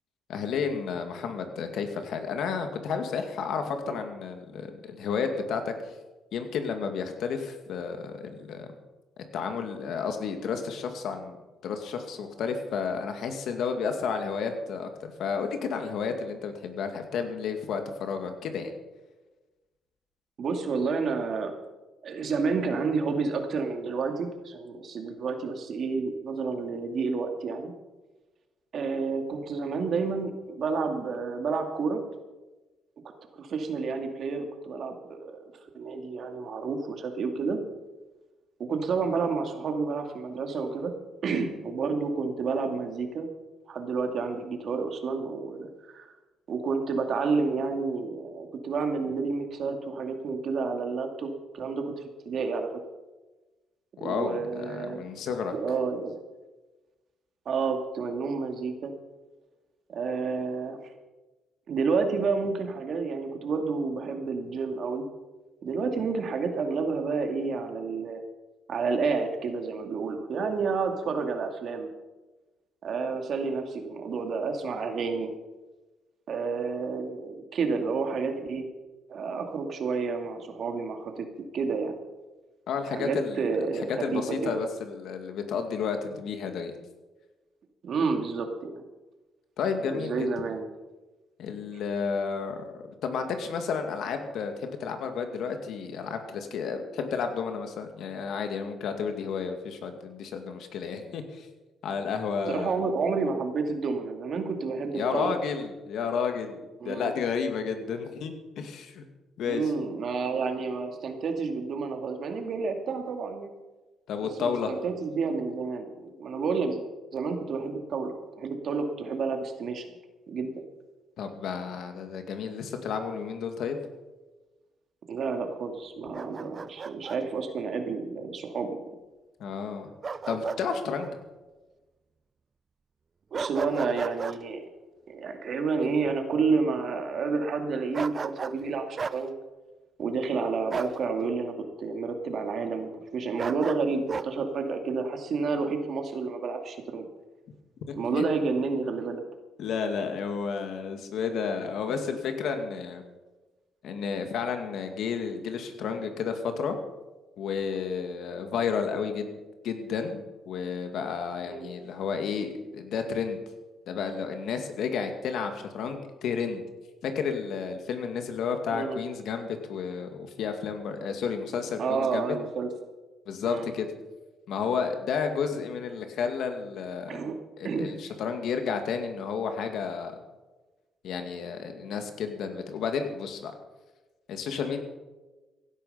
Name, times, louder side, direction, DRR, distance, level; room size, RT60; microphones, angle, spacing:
voice 1, 0.3-5.9 6.3-8.7 9.3-11.4 11.6-18.7 54.0-55.5 82.7-83.4 83.9-86.7 89.6-90.3 91.4-101.5 101.8-102.8 104.9-106.6 106.8-109.1 109.4-109.8 114.1-114.7 121.2-123.8 129.4-129.9 130.3-131.2 147.9-148.3 149.6-153.0 153.8-156.8 157.4-159.4 159.6-163.4 163.9-166.6 167.0-172.4 173.3-173.9 174.5-177.2 177.6-180.2 181.0-183.5 184.3-184.8, left 6 dB, 75° left, 6 dB, 2.1 m, -31 dB
voice 2, 20.4-21.5 22.0-27.7 28.7-32.0 33.3-35.4 35.7-37.6 38.7-40.9 41.2-43.3 43.7-46.1 46.5-51.9 52.3-52.7 54.0-55.0 55.5-56.2 57.5-58.9 59.9-60.8 61.7-65.0 65.6-68.2 68.7-71.9 72.8-75.3 76.3-78.7 79.1-81.3 81.5-82.0 82.9-84.5 87.8-88.8 89.9-90.7 102.5-105.3 106.8-107.1 109.5-113.5 114.2-116.8 117.1-119.8 120.3-120.5 125.1-128.7 133.3-134.7 135.1-139.3 140.0-147.1 148.0-149.2 161.5-161.7 168.7-169.0 171.8-172.7 173.4-173.7 177.1-177.4 177.6-177.9, right 4 dB, 60° right, 5 dB, 2.3 m, -30 dB
Bark, 126.1-127.2 130.0-130.6 131.0-131.1 133.3-134.4 137.9-138.6 139.0-139.2 140.7-141.0 143.4-144.3, right 5 dB, 40° right, 0.6 m, -34 dB
16.0 x 11.5 x 5.7 m, 1.2 s
cardioid pair, 90°, 0 cm